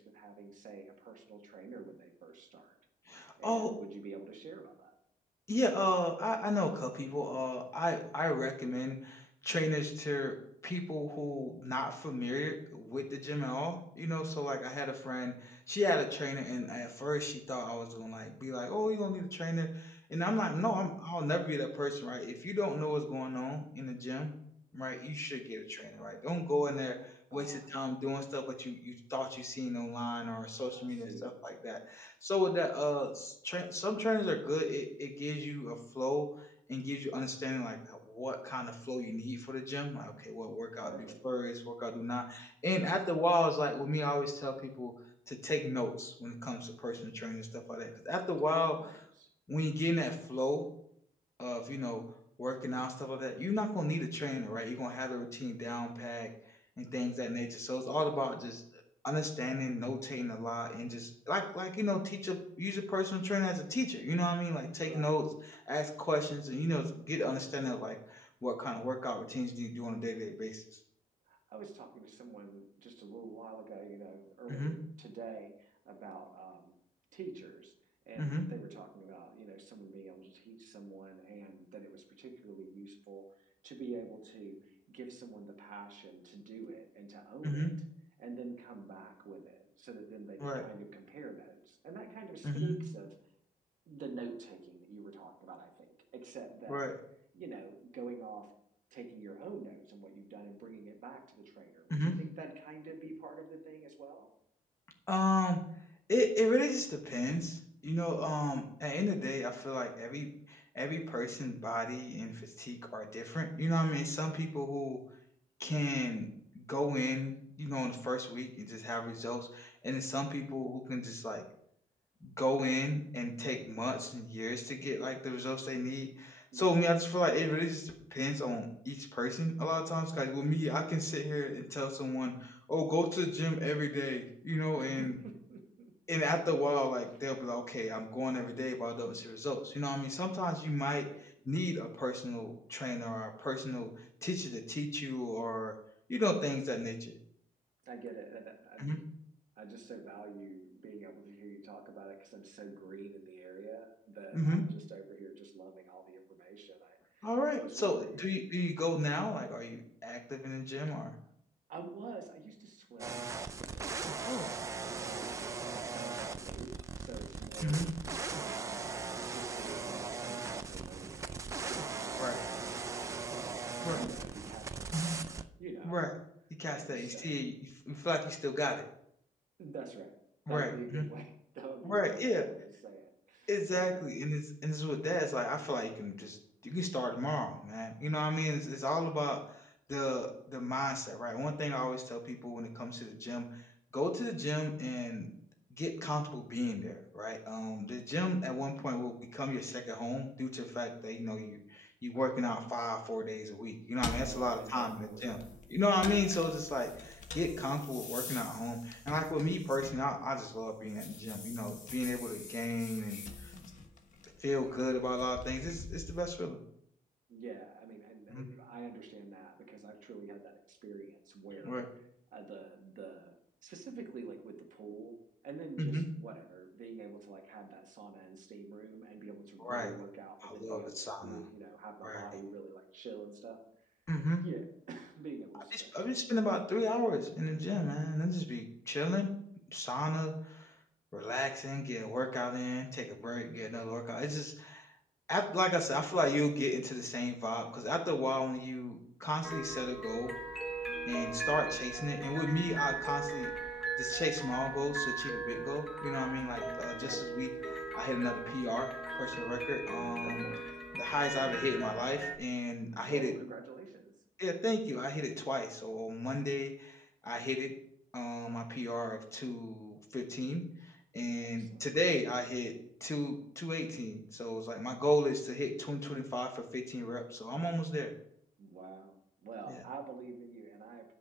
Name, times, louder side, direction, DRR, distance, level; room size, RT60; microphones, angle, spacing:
voice 1, 0.0-2.8 3.4-4.9 20.3-20.8 27.3-27.7 30.7-31.3 40.8-41.2 48.5-49.3 64.8-65.1 71.3-76.7 77.1-77.7 78.1-87.7 88.2-93.1 93.9-96.9 97.3-98.5 98.9-104.3 108.1-108.3 126.5-126.8 134.8-135.9 136.4-136.7 140.9-141.2 147.8-149.0 149.6-158.2 161.7-163.9 165.0-167.9 168.4-176.0 176.7-177.4 179.6-180.1 180.5-184.1 198.8-198.9 204.1-205.5 217.3-222.0 222.3-223.3 223.6-225.2 225.4-233.9 234.4-236.4 256.9-257.3 260.2-260.6 262.9-264.1 271.4-271.9 278.6-279.2 279.4-281.1, right 4 dB, 65° right, 3 dB, 1.6 m, -48 dB
voice 2, 3.1-3.7 5.5-10.4 10.6-24.3 24.7-41.0 41.2-44.9 45.3-49.0 49.5-50.7 51.4-52.0 52.4-70.8 74.5-74.7 78.2-78.5 87.4-87.7 90.4-90.6 92.4-92.8 96.7-96.9 101.9-102.1 105.1-105.6 106.1-115.0 115.6-116.3 116.5-121.4 122.2-135.1 136.1-141.1 141.5-145.8 146.1-147.1 148.8-149.0 154.3-154.6 157.2-161.1 164.2-164.5 167.6-167.9 172.2-172.4 173.8-174.0 174.9-175.1 175.8-176.1 176.6-178.8 180.5-181.0 181.8-182.4 183.5-186.4 186.6-195.3 195.8-205.4 205.7-213.5 214.4-216.6 218.3-218.5 221.6-221.8 225.8-226.1 229.6-229.9 230.4-231.4 232.0-232.2 234.1-234.4 235.7-239.3 239.7-240.8 241.1-244.9 245.3-250.3 251.1-253.5 254.0-260.4 260.9-263.3 264.4-267.7 268.1-272.7 273.0-278.1 279.7-279.8, left 1 dB, 20° left, 4 dB, 1.1 m, -35 dB
sound 1, 163.0-175.4, right 4 dB, 20° right, 0.4 m, -39 dB
sound 2, 204.0-210.4 210.8-216.2, left 4 dB, 60° left, 1.2 m, -45 dB
sound 3, 249.4-262.4, right 3 dB, ahead, 0.9 m, -39 dB
10.0 x 5.7 x 5.1 m, 0.69 s
wide cardioid pair, 170°, 14 cm